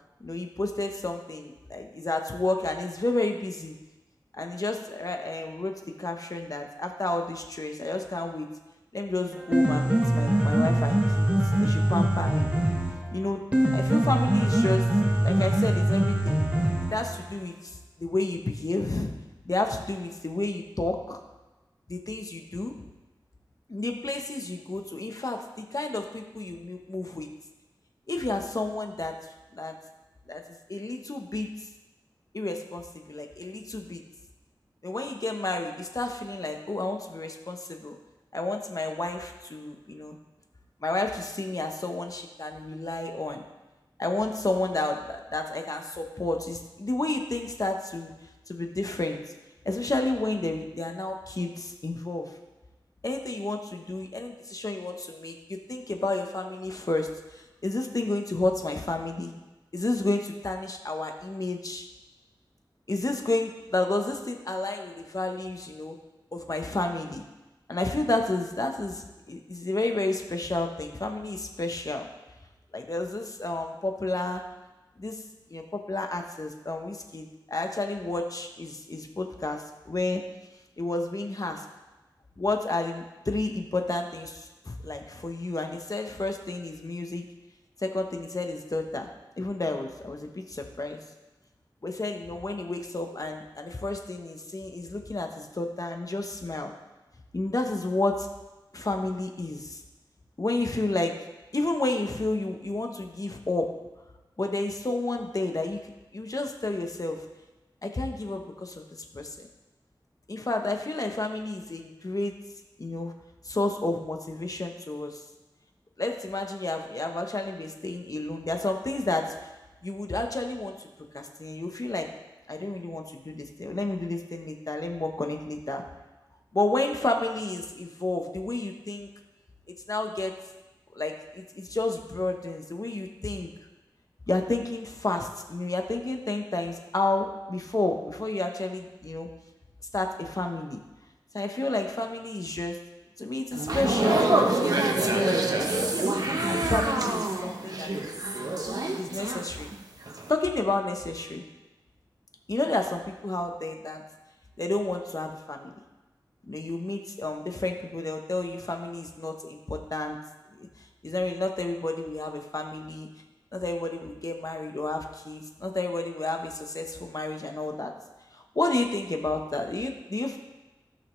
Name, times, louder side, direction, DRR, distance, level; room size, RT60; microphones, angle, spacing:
voice 1, 0.2-3.8 4.3-8.5 8.9-11.3 11.6-12.5 13.1-13.4 13.7-14.9 15.2-16.4 16.9-19.1 19.4-21.2 21.9-22.7 23.7-27.3 28.1-29.2 29.5-29.8 30.3-31.7 32.3-34.0 34.8-37.9 38.3-40.2 40.8-43.4 44.0-48.1 48.5-49.2 49.6-52.3 53.0-59.3 59.7-61.8 62.9-66.0 66.3-67.2 67.7-72.1 72.7-74.4 75.0-75.2 75.5-80.2 80.8-81.6 82.4-87.3 87.8-89.1 89.4-91.0 91.8-96.7 97.3-98.3 98.7-99.8 100.4-101.2 101.5-103.7 104.4-105.8 106.1-107.2 107.8-109.5 110.3-112.3 112.8-113.1 113.4-115.2 116.0-119.3 119.8-120.8 121.1-122.1 122.5-125.8 126.5-129.1 129.9-130.4 130.9-133.5 134.3-139.3 139.9-140.8 141.3-142.8 143.2-145.9 146.4-149.7 150.3-151.4 152.5-154.0 154.6-155.7 156.5-160.2 160.5-160.7 161.0-163.1 163.5-167.9 168.3-170.4, left 2 dB, 45° left, 4 dB, 1.1 m, -31 dB
Piano, 9.3-17.3, right 1 dB, 15° right, 1.4 m, -23 dB
sound 1, 143.5-149.8 150.1-150.3, right 2 dB, 50° right, 1.1 m, -27 dB
16.5 x 5.7 x 3.3 m, 1.1 s
wide cardioid pair, 65°, 8 cm